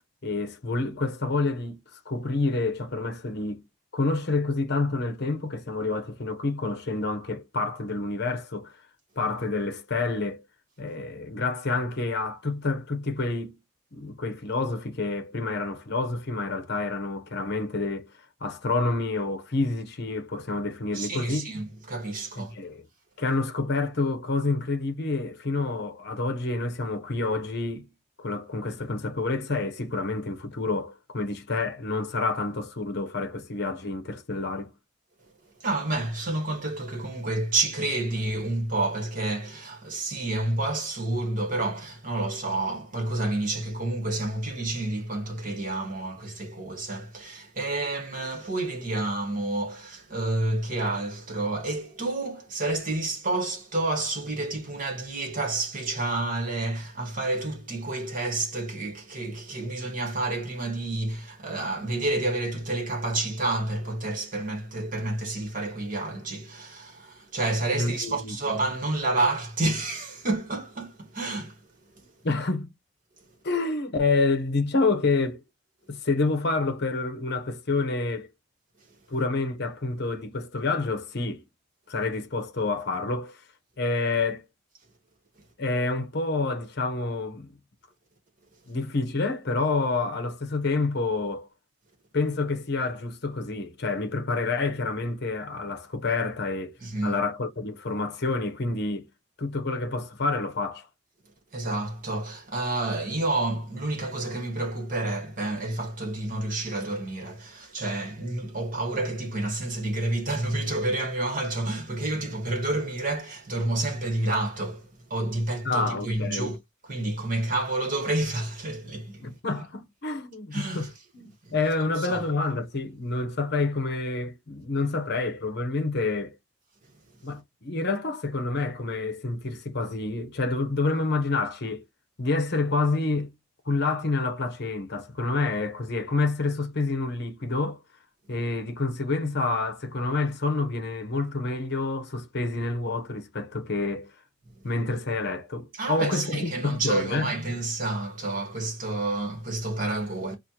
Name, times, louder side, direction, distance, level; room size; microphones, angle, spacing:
voice 1, 0.2-1.8 2.1-3.6 3.9-8.7 9.2-10.4 10.8-13.6 13.9-18.1 18.4-21.5 22.4-22.8 23.2-27.9 28.2-34.7 67.7-68.4 72.2-72.7 73.4-75.4 75.9-78.3 79.1-81.4 81.9-83.4 83.8-84.4 85.6-87.5 88.7-91.5 92.1-96.8 97.0-99.1 99.4-100.9 115.6-116.5 119.2-120.9 121.1-126.3 127.2-131.8 132.2-133.3 133.7-137.8 138.3-144.1 144.6-147.3, left 3 dB, 50° left, 0.8 m, -28 dB
voice 2, 20.9-22.5 35.6-71.6 96.8-97.2 101.5-114.8 115.1-116.6 116.8-119.2 120.5-120.9 121.5-121.6 122.0-122.2 145.7-150.3, right 2 dB, 40° right, 1.5 m, -29 dB
4.3 x 2.5 x 2.8 m
head